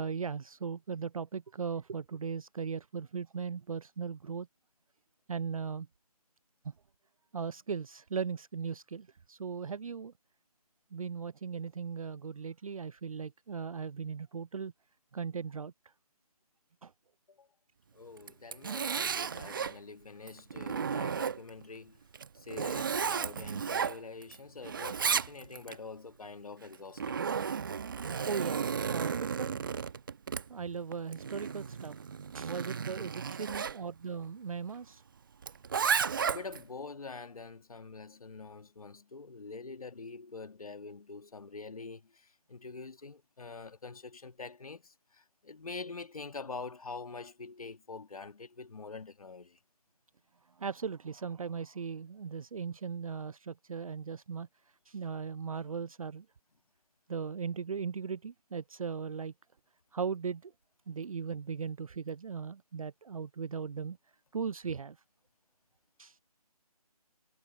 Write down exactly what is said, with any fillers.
Uh, yeah, so uh, the topic uh, for today is career fulfillment, personal growth, and uh, uh, skills, learning sk- new skill. So, have you been watching anything uh, good lately? I feel like uh, I've been in a total content drought. Oh, tell me about it. I finally finished uh, that documentary series about ancient civilizations. It was fascinating but also kind of exhausting. Oh yeah, uh, which one? I love uh, historical stuff. Was it the Egyptian or the Mayas? A bit of both and then some lesser known ones too. Really the deep uh, dive into some really intriguing uh, construction techniques. It made me think about how much we take for granted with modern technology. Absolutely. Sometimes I see this ancient uh, structure and just ma- uh, marvels are the integri- integrity. It's uh, like how did they even begin to figure uh, that out without the tools we have?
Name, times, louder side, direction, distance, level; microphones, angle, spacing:
voice 1, 0.0-4.5 5.3-5.9 7.3-10.1 10.9-14.7 15.1-15.7 16.8-16.9 28.3-29.6 30.5-31.9 32.3-35.0 50.6-54.5 54.9-56.3 57.1-59.3 59.9-60.5 60.9-64.0 64.3-65.0 66.0-66.2, right 6 dB, 60° right, 0.4 m, -38 dB
voice 2, 17.9-22.0 22.4-27.2 33.4-33.6 36.3-49.6, left 4 dB, 65° left, 1.4 m, -45 dB
Zipper (clothing), 18.2-19.8 20.3-21.6 22.1-24.4 24.6-25.8 26.6-33.8 35.4-36.6, right 6 dB, 35° right, 1.1 m, -33 dB
figure-of-eight pair, 165°, 20 cm